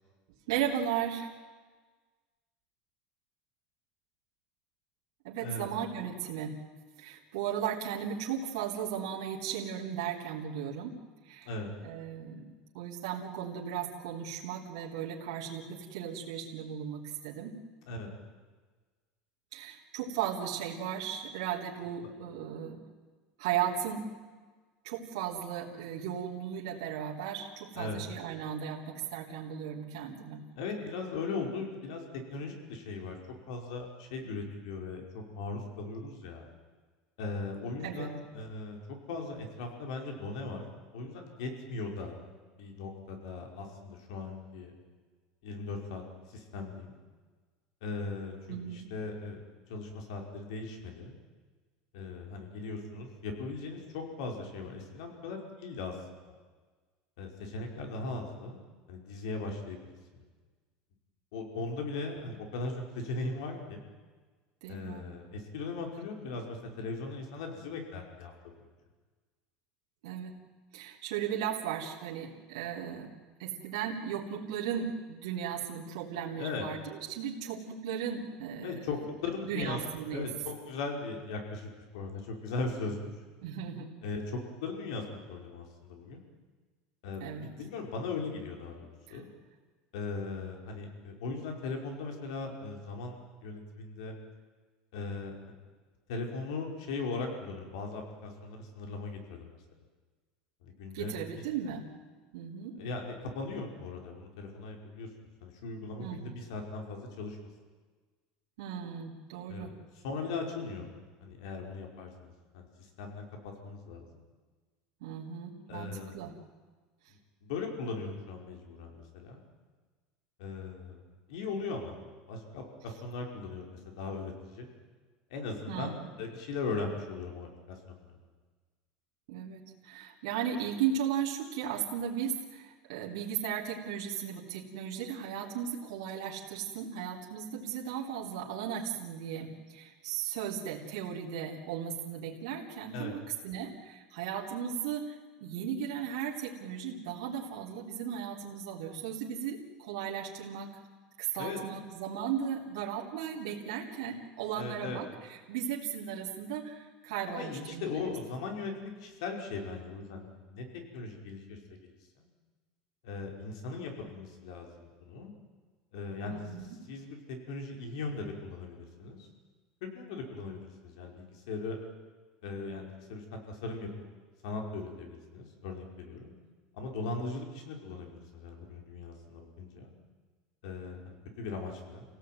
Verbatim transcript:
Merhabalar. Evet, zaman yönetimi. Bu aralar kendimi çok fazla zamana yetişemiyorum derken buluyorum. Eee, o yüzden bu konuda biraz konuşmak ve böyle karşılıklı fikir alışverişinde bulunmak istedim. Çok fazla şey var. Herhâlde bu, ııı, hayatın çok fazla, eee, yoğunluğuyla beraber çok fazla Evet. şeyi aynı anda yapmak isterken buluyorum kendimi. Evet, biraz öyle oldu. Biraz teknolojik de şey var. Çok fazla şey üretiliyor ve çok maruz kalıyoruz ya. Eee, o Evet, yüzden, eee, çok fazla etrafta bence done var. O yüzden yetmiyor da bir noktada aslında şu anki yirmi dört saatlik sistem diyeyim. Eee, hı çünkü, hı. işte, eee, çalışma saatleri değişmedi. Eee, hani, geliyorsunuz, yapabileceğiniz çok fazla şey var. Eskiden bu kadar değildi aslında. Eee, seçenekler daha azdı. Hani, diziye başlayabilirsin. O onda bile, hani, o kadar çok seçeneğin var ki. Değil mi? Eee, eski dönemi hatırlıyorum biraz mesela televizyonda insanlar dizi beklerdi bir hafta boyunca. Evet. Şöyle bir laf var, hani, eee, eskiden yoklukların dünyasının problemleri Evet, vardı. Şimdi çoklukların, evet, eee, çoklukların dünyası. Evet, dünyasındayız. çok güzel bir yaklaşımmış bu arada. Çok güzel bir sözmüş. Eee, çoklukların dünyasının problemi aslında bugün. Eee, bi Evet. bilmiyorum, bana öyle geliyor daha doğrusu. Eee, hani, eee, o yüzden telefonda mesela, eee, zaman yönetiminde, eee, hani, telefonu şey olarak kullanıyorum. Bazı aplikasyonlara sınırlama getirdim mesela. Hani, günde bir Getirebildin mi? Hı hı. Ya, e, kapanıyor bu arada. Bunu telefona yapabiliyorsunuz. Hani, şu uygulama Hı. günde bir saatten fazla çalışmasın. Hımm, doğru. Eee, sonra bir daha açılmıyor. Hani, eğer bunu yaparsanız. Hani, sistemden kapatmanız lazım. Hı hı. Eee, Mantıklı. böyle kullanıyorum şu an mecburen mesela. Eee, iyi oluyor ama. Başka aplikasyonlar kullanıyorum mesela daha öğretici. En azından, Hıı. eee, bir şeyler öğrenmiş oluyorum o aplikasyonlardan. Evet. Yani, ilginç olan şu ki aslında biz, eee, bilgisayar teknolojisini, bu teknolojileri hayatımızı kolaylaştırsın, hayatımızda bize daha fazla alan açsın diye sözde, teoride olmasını beklerken tam Evet, aksine hayatımızı yeni giren her teknoloji daha da fazla bizim hayatımızı alıyor. Sözde bizi kolaylaştırmak, evet, kısaltmak, zaman da daraltmayı beklerken evet, olanlara evet. bak, biz hepsinin arasında Ama kaybolmuş işte o durumdayız. zaman yönetimi kişisel bir şey bence o yüzden. Hani, ne teknoloji gelişirse gelişsin, eee, insanın yapabilmesi lazım bunu. Eee, Hı yani, hı. siz bir teknolojiyi iyi yönde de kullanabilirsiniz, kötü yönde de kullanabilirsiniz. Yani, bilgisayarı, eee, yani, bilgisayar üstünden tasarım yapıp sanat da üretebilirsiniz, örnek veriyorum. Ama dolandırıcılık için de kullanabilirsiniz, yani, bugünün dünyasına bakınca, eee, hani, kötü bir amaçla.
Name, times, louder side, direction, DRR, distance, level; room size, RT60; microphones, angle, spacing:
voice 1, 0.5-1.3 5.2-6.6 7.0-11.0 11.3-11.5 11.8-17.6 19.5-22.8 23.4-24.0 24.8-30.4 37.8-38.1 48.5-48.9 64.6-65.1 70.0-70.3 70.7-73.1 73.4-78.8 79.5-80.3 83.4-83.9 87.2-87.5 89.1-89.2 100.9-101.8 102.3-102.8 106.0-106.2 108.6-109.7 115.0-116.4 125.7-125.9 129.3-145.1 145.4-150.7 151.2-158.1 166.3-166.8, right 8 dB, 80° right, -3 dB, 3.6 m, -36 dB
voice 2, 30.6-33.2 33.5-36.5 37.2-38.8 39.1-40.7 40.9-42.2 42.6-44.7 45.4-46.0 46.3-47.0 47.8-51.1 51.9-56.4 57.2-58.6 58.9-59.8 61.3-63.9 64.7-68.3 68.6-68.7 76.4-76.7 78.6-79.8 80.1-83.1 84.0-86.2 87.0-89.3 89.9-94.1 94.9-95.3 96.1-99.6 100.6-101.4 102.8-105.1 105.4-107.4 109.5-110.9 111.2-112.7 113.0-114.2 115.7-116.1 117.1-119.4 120.4-121.0 121.3-121.9 122.3-124.7 125.3-128.2 142.9-143.2 151.4-151.6 154.6-155.0 157.3-162.3 163.0-165.3 165.9-169.2 169.8-171.8 172.4-173.9 174.4-176.3 176.7-179.9 180.6-182.0, left 3 dB, 85° left, 2 dB, 5.4 m, -39 dB
29.0 x 17.0 x 9.4 m, 1.4 s
cardioid pair, 155°, 3 cm